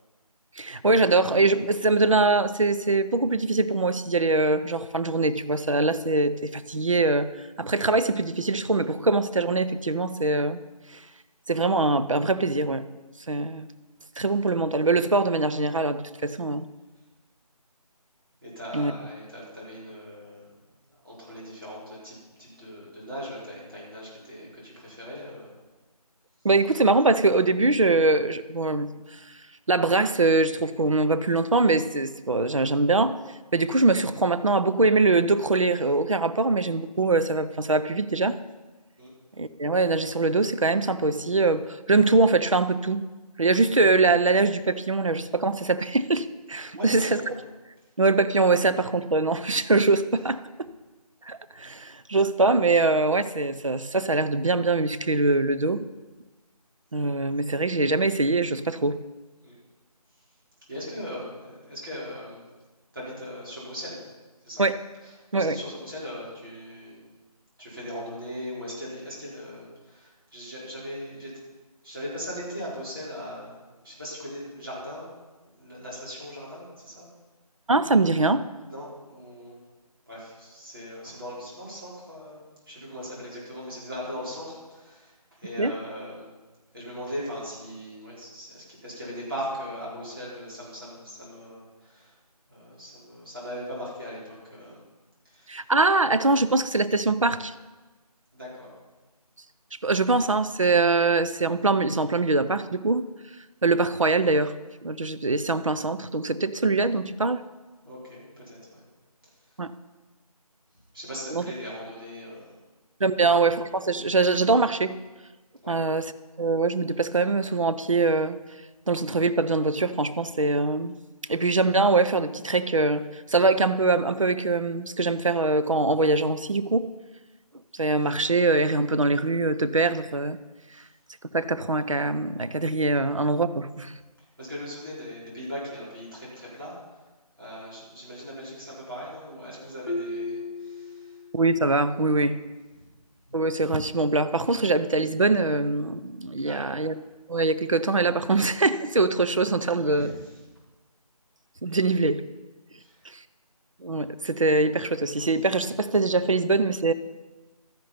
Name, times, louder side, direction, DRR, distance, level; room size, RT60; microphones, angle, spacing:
voice 1, 0.6-10.6 10.9-11.0 11.5-12.9 13.3-13.7 14.2-16.7 18.7-18.9 26.4-28.9 29.7-33.2 33.5-38.4 39.4-43.1 43.4-47.3 48.0-50.7 51.2-55.9 56.9-59.0 64.6-64.8 65.3-65.6 77.7-78.5 85.6-85.8 95.5-97.5 99.8-103.1 103.6-104.6 104.8-107.5 109.6-109.7 111.3-111.5 113.0-115.0 115.7-116.1 116.4-118.4 118.9-121.0 121.3-126.9 127.7-130.4 131.3-134.0 141.3-142.4 143.3-146.9 147.3-150.1 151.6-152.3 153.0-153.2 153.8-156.9, right 3 dB, 55° right, 13 dB, 0.6 m, -23 dB
voice 2, 18.4-20.5 20.9-25.5 39.0-39.1 46.8-47.4 59.4-59.6 60.7-62.4 62.9-64.0 64.4-64.7 65.0-67.1 67.6-71.3 71.8-75.1 75.6-77.1 78.7-79.6 80.1-86.3 86.7-92.1 92.5-94.8 95.2-95.6 98.3-98.7 107.8-108.8 110.9-112.5 113.1-113.3 115.6-115.8 134.4-136.7 137.4-141.2 142.2-142.3 146.4-146.7 149.7-150.1 152.8-153.0, equal, 35° right, -7 dB, 4.8 m, -39 dB
Marimba xylophone, 139.9-141.6, left 2 dB, 45° left, 1.3 m, -34 dB
13.0 x 10.5 x 4.3 m, 1.2 s
figure-of-eight pair, 180°, 20 cm